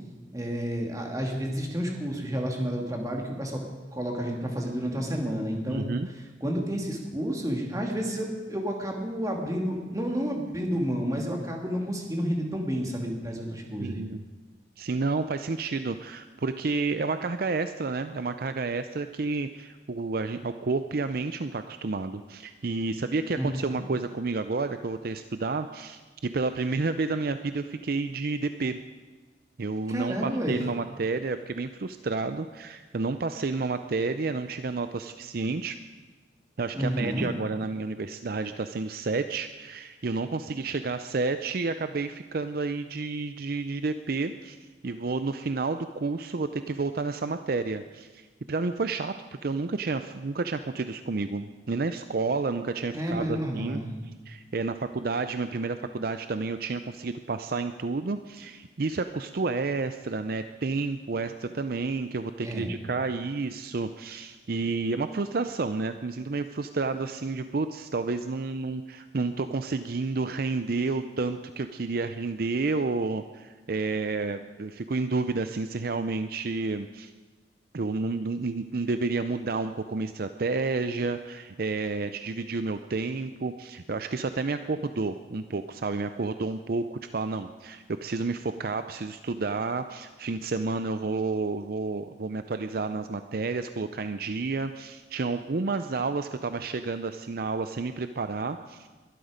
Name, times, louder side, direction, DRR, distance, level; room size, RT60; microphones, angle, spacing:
voice 1, 0.3-3.6 3.9-5.8 6.4-14.0 23.3-23.8 29.9-30.6 36.7-37.3 52.9-53.9 62.4-62.7, equal, 20° right, 1 dB, 2.5 m, -30 dB
voice 2, 5.7-6.1 13.8-14.2 14.8-28.8 29.6-35.8 36.6-44.6 44.8-49.1 49.4-53.8 54.3-77.1 77.7-98.9, right 3 dB, 55° right, 10 dB, 0.5 m, -30 dB
21.5 x 12.5 x 5.2 m, 1.3 s
head